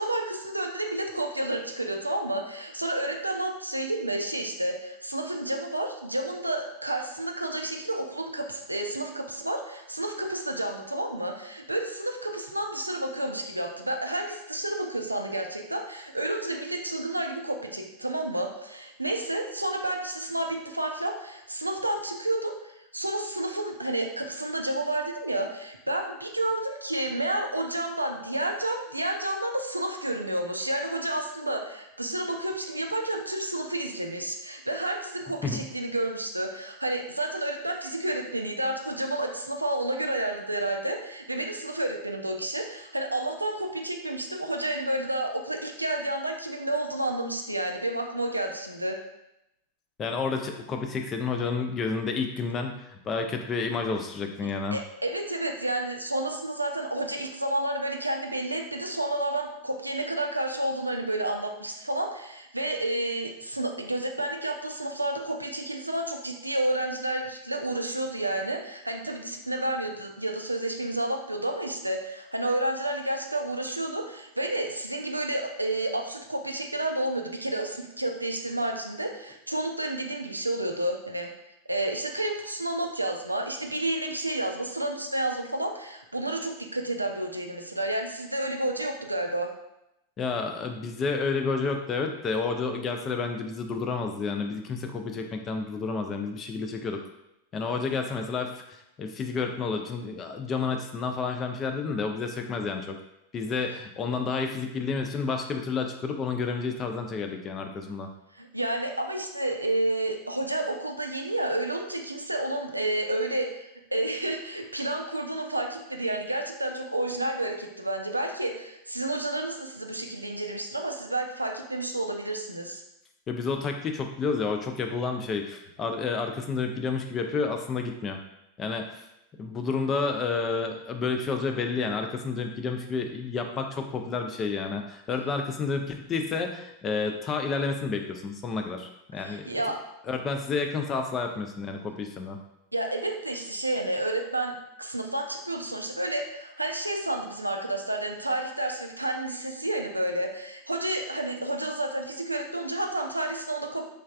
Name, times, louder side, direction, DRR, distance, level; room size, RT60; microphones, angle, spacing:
voice 1, 0.0-49.0 54.7-81.3 81.7-89.5 108.3-122.8 139.2-139.8 142.7-153.8, right 1 dB, 85° right, 3 dB, 0.4 m, -30 dB
voice 2, 50.0-54.8 90.2-97.0 97.5-98.5 99.0-103.0 103.3-108.1 123.3-128.2 128.6-128.9 129.4-139.5 140.1-142.4, left 4 dB, 25° left, 4 dB, 0.4 m, -30 dB
3.4 x 3.2 x 2.4 m, 0.85 s
figure-of-eight pair, 90°, 0 cm